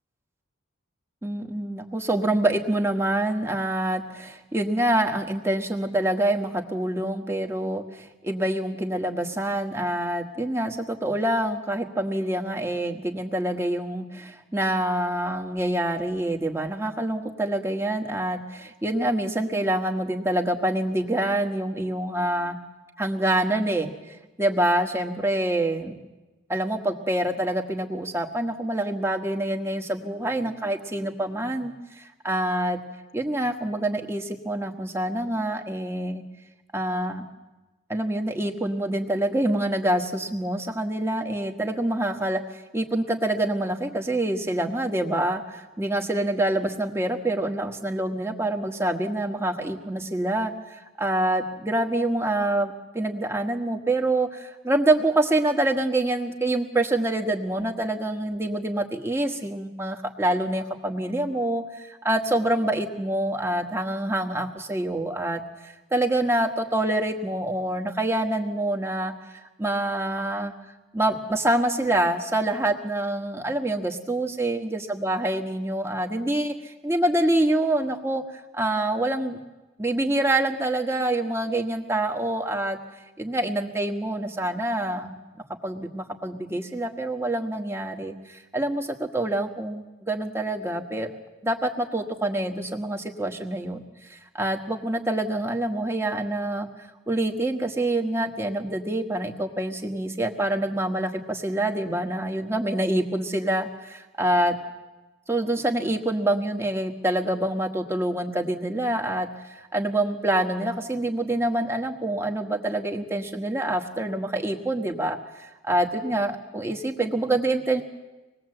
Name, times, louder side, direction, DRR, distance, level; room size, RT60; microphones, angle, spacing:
voice 1, 1.2-22.6 23.0-26.0 26.5-32.8 33.1-36.2 36.7-37.2 37.9-42.4 42.7-69.1 69.6-70.5 70.9-79.4 79.8-82.8 83.2-91.1 91.4-93.8 94.1-96.7 97.1-104.5 105.3-117.8, right 1 dB, 10° right, 4 dB, 1.5 m, -26 dB
25.5 x 20.0 x 7.9 m, 1.1 s
head